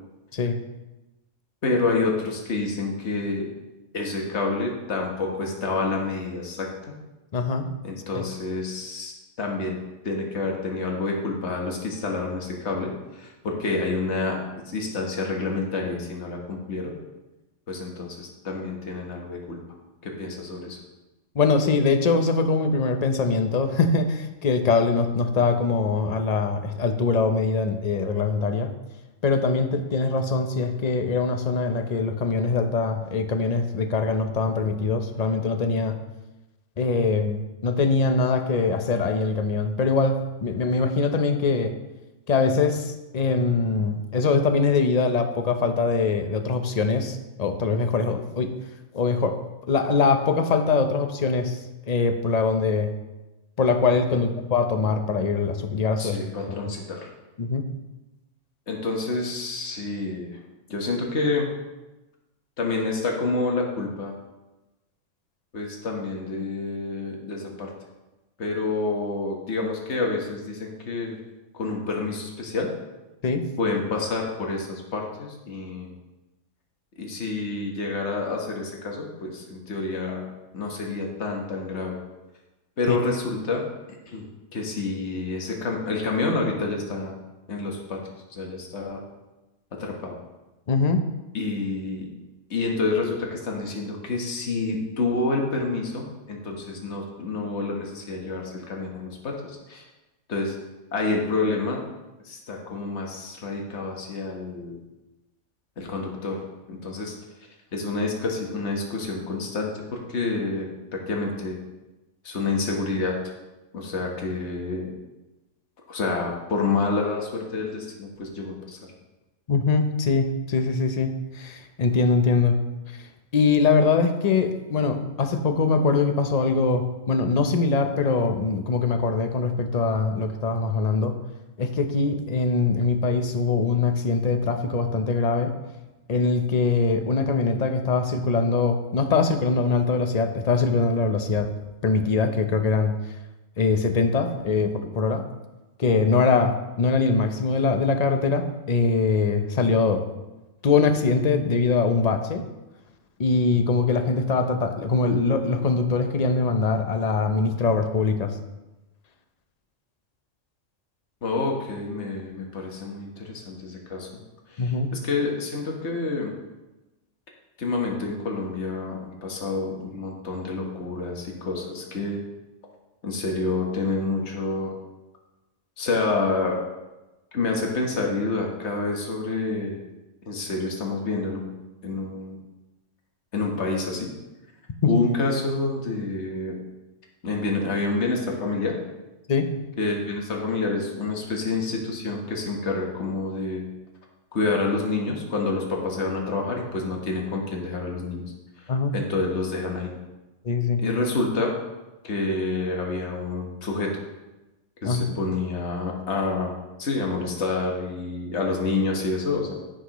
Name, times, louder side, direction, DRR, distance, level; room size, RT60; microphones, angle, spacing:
voice 1, 1.6-3.5 3.9-6.7 7.8-9.8 10.0-14.4 14.7-16.9 17.7-19.6 20.0-20.8 56.0-57.1 58.7-60.4 60.7-61.4 62.6-64.2 65.5-67.7 68.4-71.2 71.5-72.7 73.6-75.9 77.0-80.2 80.5-82.0 82.8-83.6 84.1-84.3 84.5-87.1 87.5-88.0 88.3-89.0 89.8-90.2 91.3-92.1 92.5-99.8 100.3-100.6 100.9-101.8 102.2-104.8 105.8-106.4 106.7-107.1 107.7-111.6 112.2-113.1 113.7-114.9 115.9-118.8 161.2-164.1 164.5-166.3 167.6-172.2 173.0-174.7 175.8-176.6 177.3-179.8 180.3-181.4 181.8-182.4 183.3-184.1 184.9-186.6 187.2-188.8 189.8-193.6 194.3-198.2 198.6-199.9 200.8-201.5 202.0-203.9 204.8-206.5 206.8-209.6, left 3 dB, 60° left, 0 dB, 1.6 m, -28 dB
voice 2, 7.3-7.7 8.1-8.3 21.3-28.7 29.2-36.0 36.8-41.7 42.3-48.5 48.9-49.4 49.7-51.6 51.9-52.9 53.6-56.2 57.4-57.7 73.2-73.4 82.9-83.0 90.7-91.0 119.5-122.6 123.3-131.2 131.6-135.5 136.1-141.5 141.8-143.0 143.6-145.2 145.8-150.0 150.6-152.4 153.2-158.4 164.6-164.9 184.8-184.9 189.3-189.5 198.7-199.0 200.4-200.8 204.8-205.0, left 4 dB, 40° left, 7 dB, 0.7 m, -22 dB
14.5 x 6.3 x 3.0 m, 1.1 s
omnidirectional pair, 1.3 m